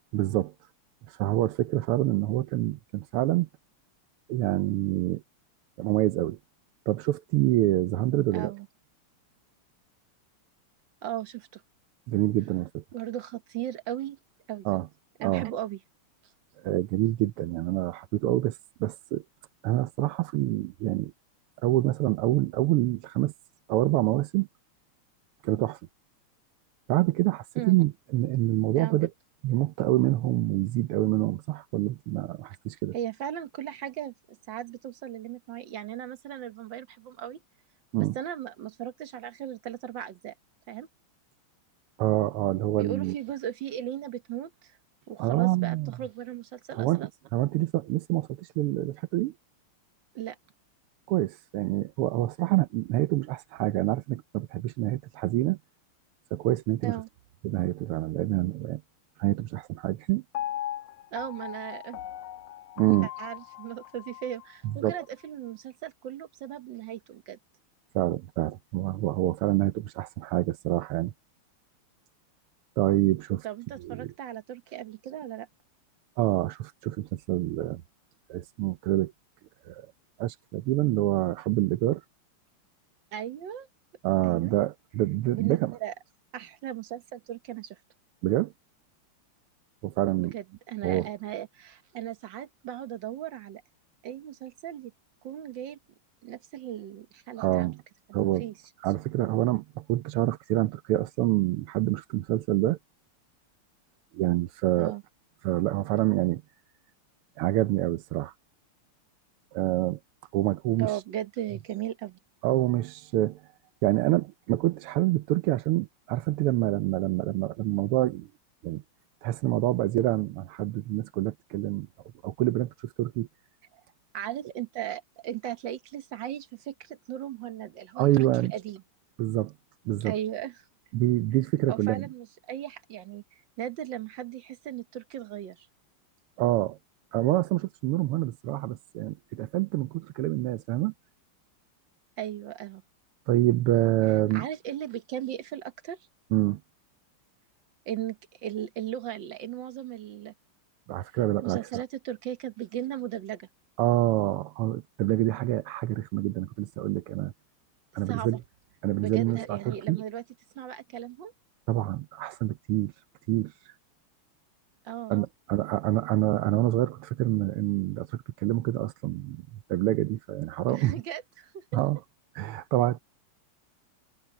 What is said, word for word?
بالظبط. فهو الفكرة فعلا ان هو كان كان فعلا يعني مميز قوي. طب شفتي ذا هاندرد ولا لا؟ اه. اه شفته. جميل جدا على فكرة. برضه خطير قوي قوي. اه انا اه. بحبه قوي. آه، جميل جدا يعني انا حبيته قوي. بس بس انا الصراحة في ال- يعني اول مثلا اول اول خمس او اربع مواسم كانوا تحفة. بعد كده حسيت امم. ان ان إن الموضوع اه بدأ جدا. يمط قوي منهم ويزيد قوي منهم، صح ولا انت ما ما حسيتيش كده؟ هي فعلا كل حاجة ساعات بتوصل لليميت معين، يعني انا مثلا الفامباير بحبهم قوي، بس امم. انا ما ما اتفرجتش على اخر ثلاث اربع اجزاء، فاهم؟ اه اه اللي هو بيقولوا ال... في جزء فيه إلينا بتموت وخلاص اه. بقى بتخرج بره المسلسل هو انت اصلا. هو انت لسه لسه ما وصلتيش لل- للحته دي؟ لا. كويس. يعني هو هو الصراحه نهايته مش احسن حاجه. انا عارف انك ما بتحبيش النهايات الحزينه، فكويس ان انت ما اه. شفتيش نهايته فعلا، لان يعني نهايته مش احسن حاجه. اه ما انا امم. عارف النقطة دي فيا. ممكن بالظبط. اتقفل من المسلسل كله بسبب نهايته بجد. فعلا فعلا هو هو هو فعلا نهايته مش احسن حاجه الصراحه يعني. طيب شفت. طب انت اتفرجت على تركي قبل كده ولا لا؟ اه شفت شفت مسلسل آه، اسمه كده اشك تقريبا، اللي هو حب الايجار. ايوه. اه ايوه. ده ده ده, ده بجد كان ده احلى مسلسل تركي انا شفته. بجد. هو فعلا. بجد انا هو انا انا ساعات بقعد ادور على اي مسلسل يكون جايب نفس الحالة اه بتاعته كده، بس هو مفيش. على فكرة هو أنا ما كنتش أعرف كتير عن تركيا أصلا لحد ما شفت المسلسل ده. يعني ف... اه. فلا هو فعلا يعني عجبني أوي الصراحة. آه وما... اه ومش بجد جميل قوي. أو مش يعني أنا ما كنتش حابب التركي عشان عارفة أنت لما لما لما لما لما الموضوع يعني تحس إن الموضوع بقى زيادة عن عن حد، الناس كلها بتتكلم أو, أو كل البنات بتشوف تركي. عارف انت انت هتلاقيك لسه عايش في فكرة نور مهند اللي هو التركي أيوه القديم. بالظبط بالظبط. ايوه. دي دي الفكرة هو كلها. فعلا مش اي ح... يعني نادر لما حد يحس ان التركي اتغير. اه انا اصلا ما شفتش النور مهند الصراحه، بس يعني اتقفلت من كتر كلام الناس، فاهمه. ايوه اه. طيب. آم، عارف ايه اللي بي- كان بيقفل اكتر؟ مم. ان ك- ال- اللغة، لان معظم على فكره لا بالعكس. المسلسلات التركية كانت بتجيلنا مدبلجة. اه اه الدبلجه دي حاجه حاجه رخمه جدا. انا كنت لسه اقول لك انا انا بالنسبه لي صعبة. انا بالنسبه لي إن أنا بجد اسمع يعني تركي لما دلوقتي تسمع بقى كلامهم. طبعا احسن بكتير كتير. اه انا اه. انا انا انا انا وانا صغير كنت فاكر ان ان الاتراك بيتكلموا كده اصلا الدبلجه دي، فيعني حرام. بجد. اه طبعا.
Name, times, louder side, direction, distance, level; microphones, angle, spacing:
voice 1, 0.1-0.5 1.1-3.5 4.3-5.2 5.8-6.4 6.9-8.5 12.1-12.8 14.7-14.9 15.2-15.5 16.6-19.2 19.6-21.1 21.6-23.3 23.7-24.5 25.4-25.8 26.9-29.1 29.4-33.0 37.9-38.2 42.0-43.1 45.2-45.9 46.7-49.3 51.1-55.6 56.3-57.0 57.4-58.8 59.2-60.2 62.8-63.1 64.8-65.0 68.0-71.1 72.8-73.5 73.8-74.1 76.2-77.8 78.3-79.1 79.7-79.9 80.2-82.0 84.0-85.8 88.2-88.5 89.8-90.3 90.8-91.1 97.4-97.8 98.1-98.5 98.8-102.8 104.1-105.0 105.4-106.4 107.4-108.3 109.5-110.0 110.3-111.0 112.4-113.4 113.8-118.3 118.6-118.8 119.2-121.9 122.2-123.3 128.0-128.5 129.2-129.5 129.9-130.1 130.9-132.1 136.4-136.8 137.1-140.9 143.3-144.5 146.3-146.6 150.9-151.8 153.8-157.3 157.9-158.4 158.8-160.0 161.7-162.9 163.3-163.7 165.1-170.9 171.7-172.0 172.4-173.0, right 16 dB, 90° right, 1.6 m, -26 dB
voice 2, 8.3-8.7 11.0-11.6 12.9-14.2 14.5-14.7 15.2-15.8 27.6-27.8 28.8-29.0 32.9-37.4 38.0-40.3 40.7-40.9 42.8-44.7 45.1-47.1 50.2-50.4 56.8-57.1 61.1-62.0 63.2-67.4 73.4-75.5 83.1-83.7 84.2-84.5 85.3-85.9 86.3-87.8 90.2-93.6 94.0-94.9 95.2-95.8 96.2-97.7 98.2-98.5 104.8-105.0 110.8-112.2 123.7-123.8 124.1-128.3 128.5-128.8 130.0-130.6 131.7-133.2 133.6-135.7 142.2-142.8 144.3-146.0 147.9-150.3 151.4-153.5 158.1-158.4 159.0-160.2 160.6-161.3 164.9-165.2 170.7-171.6, right 11 dB, 60° right, 1.8 m, -37 dB
Piano, 60.3-64.4 64.9-65.0, left 12 dB, 80° left, 1.5 m, -38 dB
omnidirectional pair, 2.4 m